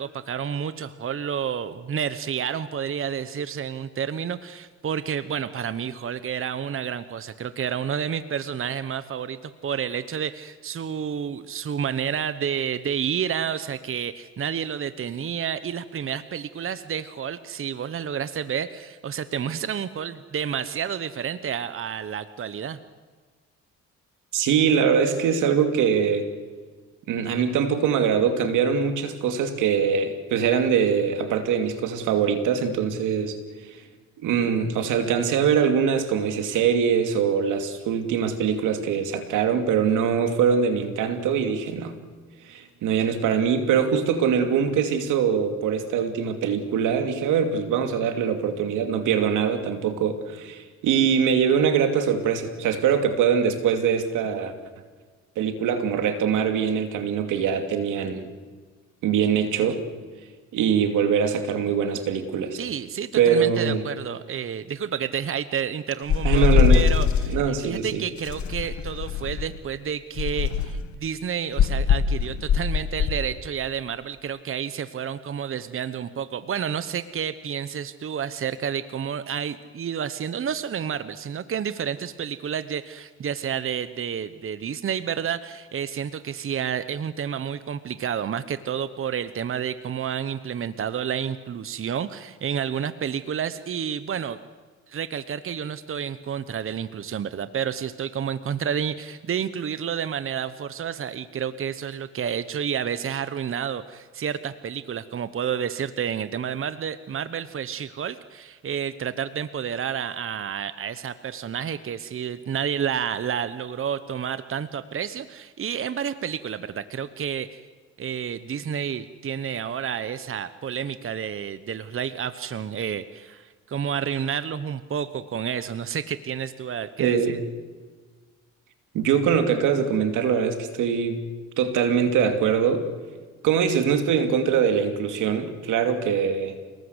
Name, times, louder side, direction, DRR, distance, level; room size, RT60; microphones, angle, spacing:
voice 1, 0.0-22.8 62.6-94.4 94.9-117.6 118.0-127.4, right 8 dB, 45° right, 13 dB, 1.1 m, -30 dB
voice 2, 24.3-26.3 27.1-33.4 34.2-42.0 42.5-54.5 55.4-58.3 59.0-59.8 60.5-62.6 63.1-63.9 66.2-66.8 67.3-68.0 127.0-127.4 128.9-131.3 131.6-132.8 133.4-136.5, right 7 dB, 90° right, 7 dB, 2.7 m, -23 dB
sound 1, 66.1-67.3 68.2-69.5 70.1-70.8 71.6-73.2, left 7 dB, 70° left, 2.1 m, -21 dB
29.0 x 19.0 x 8.1 m, 1.5 s
cardioid pair, 90°, 30 cm